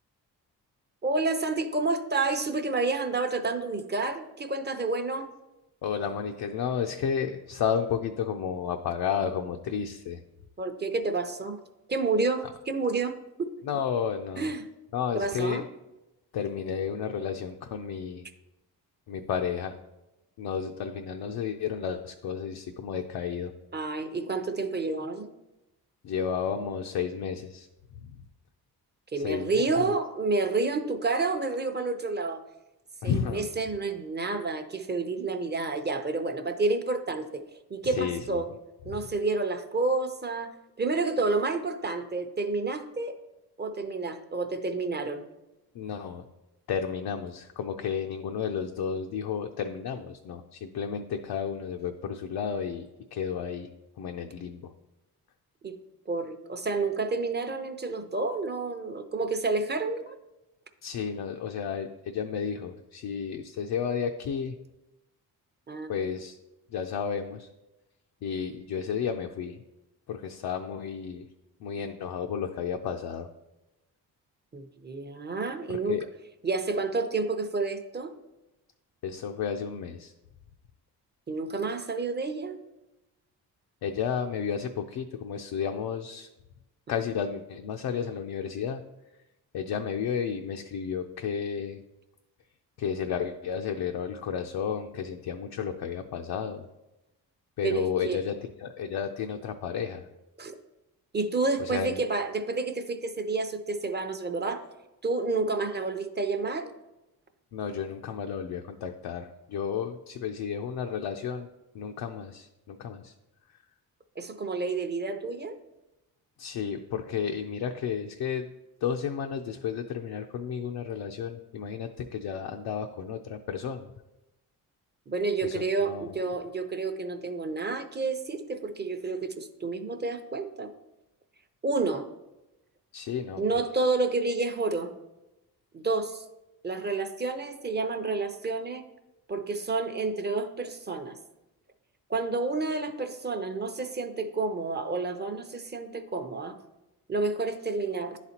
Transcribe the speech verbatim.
Hola Santi, ¿cómo estás? Supe que me habías andado tratando de ubicar. ¿Qué cuentas de bueno? Hola, Mónica. No, es que estaba un poquito como apagado, como triste. ¿Por qué? ¿Qué te pasó? ¿Quién murió? No, ¿Quién murió? no, no, no, ¿Qué es pasó? que terminé una relación con mi, mi pareja. Nos, al final no se dieron las cosas y estoy como decaído. Ay, ¿y cuánto tiempo llevan? Llevábamos seis meses. ¿Que me Seis meses. río, me río en tu cara o me río para el otro lado? Seis meses no es nada, qué febril la mirada, ya, pero bueno, para ti era importante. ¿Y qué Sí, sí. pasó? ¿No se dieron las cosas? Primero que todo, lo más importante, ¿terminaste o terminaste o te terminaron? No, terminamos. Como que ninguno de los dos dijo terminamos, no. Simplemente cada uno se fue por su lado y, y quedó ahí, como en el limbo. Y por, o sea, nunca terminaron entre los dos, no, no- como que se alejaron. Sí, no, o sea, ella me dijo, si usted se va de aquí, Ah, pues ya sabemos. Y yo ese día me fui porque estaba muy, muy enojado por lo que había pasado. ya, y nunca, Porque ¿y hace cuánto tiempo que fue de esto? eso fue hace un mes. ¿Y nunca más has sabido de ella? Ella me vio hace poquito, como estudiamos casi las mismas áreas en la universidad. Ella me vio y me escribió que, que se le había acelerado el corazón, que sentía mucho lo que había pasado. Pero es Pero ella ya que, tiene, ella tiene otra pareja. y tú O después de sea, que, pa- después de que te fuiste ese día, si usted se va, no sé, ¿verdad? ¿Tú nunca más la volviste a llamar? no, yo nunca más la volví a contactar. Yo, si me si dejo una relación, nunca más, nunca más. ¿Eso es como ley de vida tuya? Sí, porque y mira que es que dos semanas después de terminar conmigo una relación, imagínate que ya andaba con otra persona. Bueno, yo Eso creo, no, yo, yo creo que no tengo nada que decirte porque yo creo que tú, tú mismo te das cuenta. Uno, sí, no, no pues, todo lo que brilla es oro. Dos, las relaciones se llaman relaciones porque son entre dos personas. Cuando una de las personas no se siente cómoda o las dos no se siente cómoda, lo mejor es terminar.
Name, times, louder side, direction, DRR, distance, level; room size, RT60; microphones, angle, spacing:
voice 1, 1.0-5.3 10.6-11.6 11.9-13.5 14.4-14.6 15.1-15.6 23.7-25.3 29.1-32.4 33.0-37.4 37.7-38.5 38.8-40.5 40.8-43.2 43.6-45.2 55.6-55.8 56.1-60.2 65.7-66.0 74.5-76.0 76.4-78.1 81.3-82.6 97.6-98.2 100.4-100.5 101.1-104.6 105.0-106.7 114.2-115.6 125.1-130.7 131.6-132.1 133.4-134.9 135.7-136.2 136.6-138.8 139.3-141.2 142.1-146.6 147.1-148.2, right 3 dB, 25° right, 8 dB, 0.7 m, -29 dB
voice 2, 5.8-10.2 12.4-12.5 13.6-14.5 14.9-15.7 16.3-18.2 19.1-19.8 20.4-23.5 26.0-27.7 28.0-28.2 29.2-29.9 33.0-33.5 37.8-38.4 38.9-39.0 45.7-46.2 46.7-53.7 54.0-54.7 60.8-64.6 65.9-66.4 66.7-67.5 68.2-69.6 70.1-71.3 71.6-73.3 75.7-76.0 79.0-80.1 83.8-86.3 86.9-88.8 89.5-91.8 92.8-96.7 97.6-100.1 101.6-102.0 107.5-111.5 111.7-113.1 116.4-118.5 118.8-123.9 125.4-126.0 132.9-133.6, left 7 dB, 70° left, 4 dB, 0.5 m, -32 dB
10.5 x 4.1 x 2.9 m, 0.97 s
cardioid pair, 70°, 39 cm